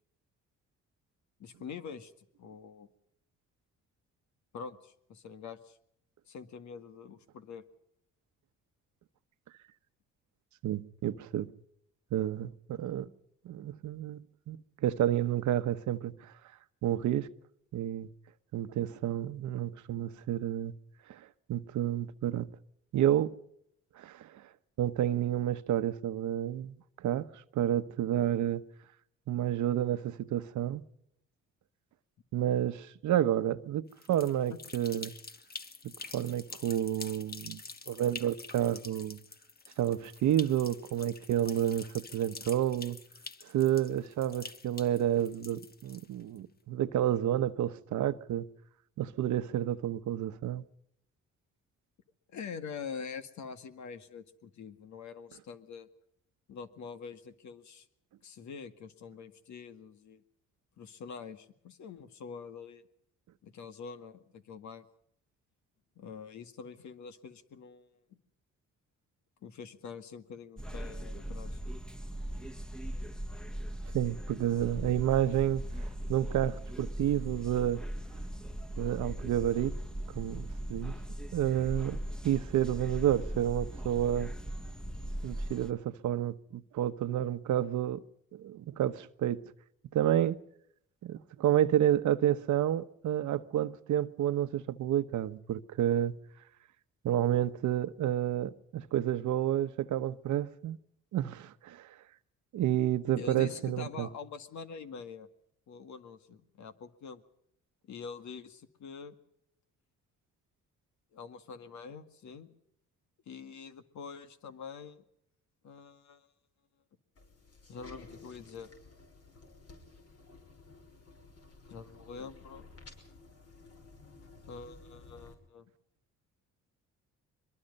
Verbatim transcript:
disponíveis, tipo, prontos, para serem gastos, sem ter medo de os perder. Sim, eu percebo. Uh, uh, uh, gastar dinheiro num carro é sempre um risco e a manutenção não costuma ser uh, muito, muito barata. Eu não tenho nenhuma história sobre carros para te dar uh, uma ajuda nessa situação, mas já agora, de que forma é que, de que, forma é que o, o vendedor de carro estava vestido, como é que ele se apresentou, se achavas que ele era de, daquela zona pelo sotaque, ou se poderia ser da tua localização? Era, era estava assim mais uh, desportivo, não era um stand de, de automóveis daqueles que se vê, que eles estão bem vestidos e profissionais. Parecia uma pessoa dali, daquela zona, daquele bairro. Uh, isso também foi uma das coisas que não que me fez ficar assim um bocadinho de pé atrás. Sim, porque a imagem de um carro desportivo de, de alto gabarito, como se diz, uh, e ser o vendedor, ser uma pessoa vestida dessa forma, pode tornar um bocado, um bocado suspeito. E também convém ter atenção uh, há quanto tempo o anúncio está publicado, porque normalmente uh, as coisas boas acabam depressa e desaparecem. Ele disse que estava há uma semana e meia o, o anúncio, é há pouco tempo. E ele disse que há uma semana e meia, sim. E depois também uh, já não lembro o que eu ia dizer. Já não me lembro. Uh, uh, uh.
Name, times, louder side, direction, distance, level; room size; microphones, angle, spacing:
voice 1, 1.4-2.1 2.4-2.9 4.5-5.8 6.3-7.6 52.3-55.9 56.5-57.9 58.2-60.2 60.8-62.8 63.4-64.9 66.0-68.0 69.4-71.6 103.2-105.3 105.7-107.2 107.9-109.1 111.1-112.5 113.3-115.0 115.6-116.3 117.7-118.7 121.7-122.7 124.5-125.7, left 6 dB, 70° left, 2.1 m, -45 dB
voice 2, 10.6-11.5 12.1-13.1 13.4-14.6 14.8-16.3 16.8-17.3 17.7-18.1 18.5-20.7 21.1-21.2 21.5-22.5 22.9-23.3 24.0-24.3 24.8-26.7 27.0-27.3 27.5-28.6 29.3-30.8 32.3-35.1 35.8-37.6 37.9-39.2 39.8-43.0 43.4-48.5 49.0-50.6 73.9-75.6 76.1-77.8 78.8-79.7 80.1-80.9 81.3-82.0 82.2-84.3 85.2-88.0 88.3-89.4 89.9-90.4 91.0-96.2 97.0-100.8 101.1-101.9 102.5-104.1, right 11 dB, 75° right, 1.0 m, -30 dB
sound 1, 33.9-46.4, left 4 dB, 30° left, 1.5 m, -47 dB
sound 2, 70.6-85.7, right 1 dB, 5° left, 1.3 m, -39 dB
sound 3, 117.2-125.3, left 3 dB, 50° left, 5.7 m, -54 dB
23.5 x 22.5 x 5.4 m
cardioid pair, 90°, 30 cm